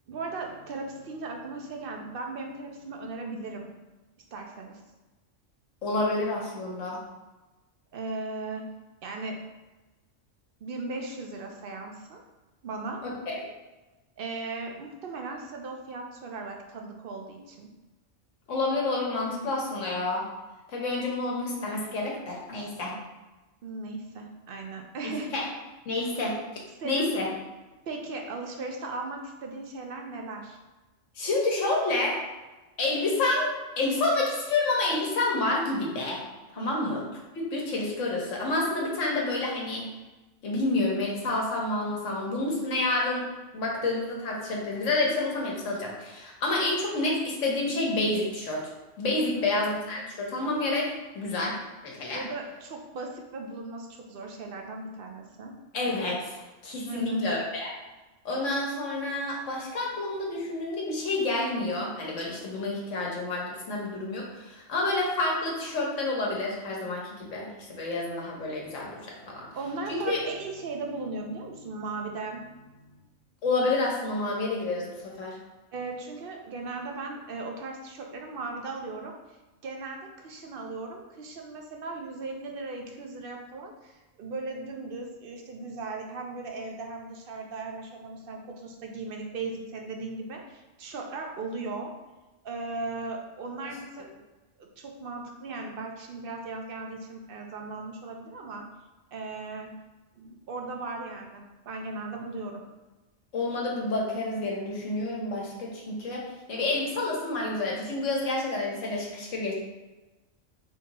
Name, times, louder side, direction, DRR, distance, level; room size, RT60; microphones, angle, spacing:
voice 1, 0.1-3.7 4.3-4.8 7.9-8.7 9.0-9.4 10.6-12.2 12.6-13.0 14.2-17.7 23.6-25.3 26.8-27.1 27.9-30.6 36.6-36.9 49.3-49.7 52.1-55.5 56.9-57.3 69.2-73.0 75.7-79.4 79.6-91.9 92.4-94.1 94.6-98.6 99.1-99.7 100.2-102.7, right 3 dB, 55° right, 2 dB, 0.7 m, -37 dB
voice 2, 5.8-7.0 13.0-13.4 18.5-20.2 20.7-23.0 25.3-25.4 25.8-26.4 26.8-27.3 31.2-32.2 32.8-36.2 36.5-37.0 37.3-39.8 40.4-43.3 43.5-48.6 49.0-51.6 51.8-52.2 55.7-57.7 58.2-69.0 69.3-69.5 69.9-70.2 73.4-75.4 103.3-106.2 106.5-109.5, left 2 dB, 75° left, -2 dB, 1.3 m, -29 dB
3.6 x 2.8 x 4.0 m, 1.1 s
omnidirectional pair, 1.3 m